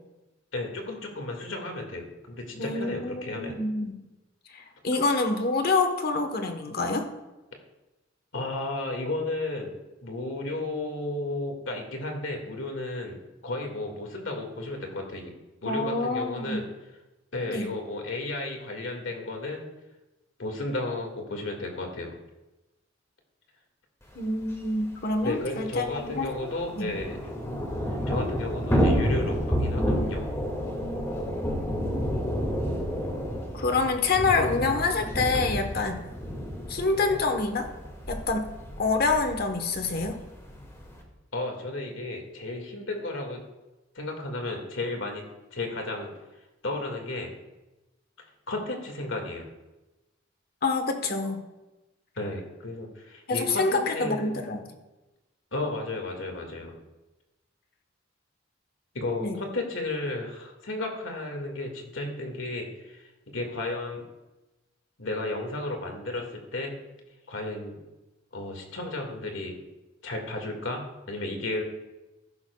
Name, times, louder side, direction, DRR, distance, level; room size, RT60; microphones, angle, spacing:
voice 1, 0.5-3.5 8.3-9.7 10.0-15.3 15.6-16.7 17.3-19.6 20.4-22.1 25.2-27.2 28.1-30.2 41.3-43.4 43.9-45.2 45.5-46.1 46.6-47.3 48.5-49.5 52.2-54.3 55.5-56.8 58.9-64.0 65.0-66.8 67.3-67.8 68.3-69.6 70.0-71.6, left 2 dB, 90° left, 2 dB, 2.1 m, -33 dB
voice 2, 2.6-3.9 4.5-7.1 15.6-16.6 17.5-17.7 24.1-26.9 30.6-31.4 33.5-36.0 36.7-37.7 38.1-38.5 38.8-40.2 50.6-51.4 53.5-54.6 59.2-59.4, left 3 dB, 55° left, 6 dB, 1.2 m, -27 dB
Thunder / Rain, 24.4-24.5 24.7-24.8 25.1-41.0, equal, 15° left, 2.2 m, -30 dB
14.5 x 11.5 x 2.4 m, 1.1 s
head